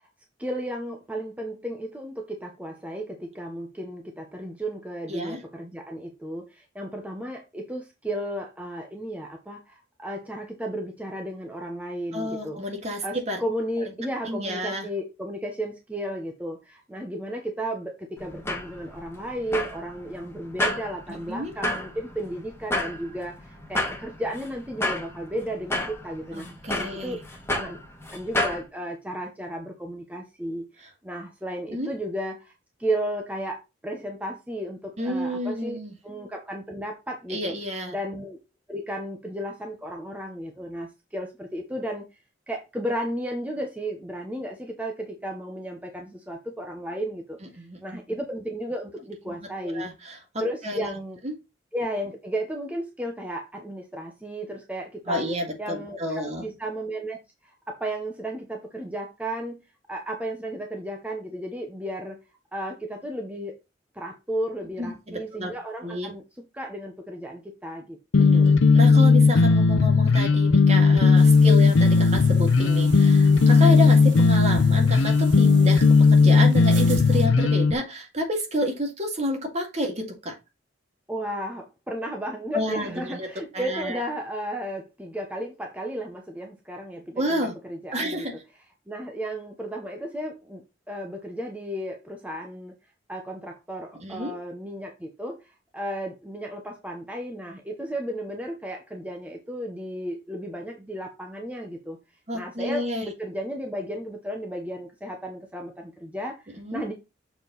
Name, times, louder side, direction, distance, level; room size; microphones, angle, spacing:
voice 1, 0.4-12.6 13.0-27.8 28.1-32.5 32.8-35.8 36.0-38.4 38.7-42.0 42.5-49.9 50.4-51.2 51.7-55.3 55.6-59.6 59.9-62.2 62.5-63.6 63.9-66.2 66.5-68.6 81.1-88.3 88.9-90.6 90.9-92.7 93.1-102.0 102.3-106.9, right 1 dB, 10° right, 0.8 m, -34 dB
voice 2, 12.1-13.4 14.3-14.9 21.1-21.5 26.3-27.2 30.8-30.9 31.7-31.9 35.0-35.9 37.3-37.9 47.6-48.0 49.3-49.4 49.6-50.2 50.6-50.9 51.2-51.3 55.1-56.5 64.8-65.5 65.8-66.1 68.1-80.4 82.5-83.3 83.5-84.0 87.2-87.5 87.9-88.3 94.0-94.3 102.3-103.0 106.6-106.8, equal, 35° right, 2.0 m, -30 dB
sound 1, 18.2-28.6, left 1 dB, 15° left, 1.6 m, -32 dB
sound 2, 68.1-77.7, left 4 dB, 90° left, 0.6 m, -17 dB
sound 3, 71.2-77.3, right 4 dB, 75° right, 1.4 m, -41 dB
6.9 x 4.4 x 3.9 m
head